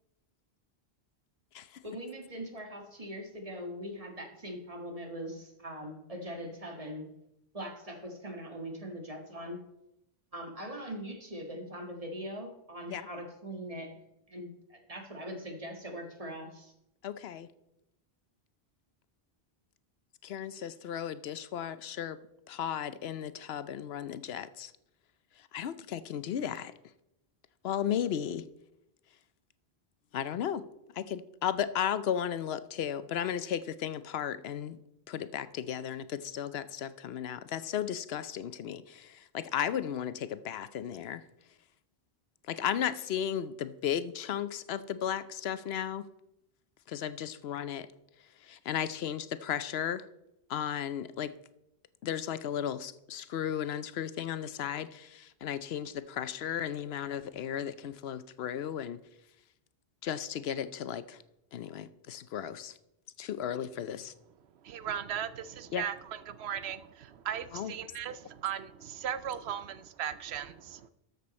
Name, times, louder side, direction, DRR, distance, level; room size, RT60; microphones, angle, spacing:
voice 1, 1.8-7.1 7.5-9.6 10.3-13.9 14.3-16.7, equal, 35° right, 4 dB, 1.7 m, -41 dB
voice 2, 17.0-17.5 20.2-22.2 22.5-24.7 25.5-26.7 27.6-28.4 30.1-30.7 31.0-34.8 35.1-41.2 42.5-46.1 46.9-47.9 48.5-50.1 50.5-51.3 52.0-59.0 60.0-61.2 61.5-62.7 63.2-64.1 65.7-65.8 67.5-67.7, left 9 dB, 75° left, 14 dB, 0.9 m, -35 dB
voice 3, 64.6-70.9, right 9 dB, 80° right, 13 dB, 0.9 m, -37 dB
13.0 x 7.0 x 4.2 m, 0.85 s
omnidirectional pair, 1.1 m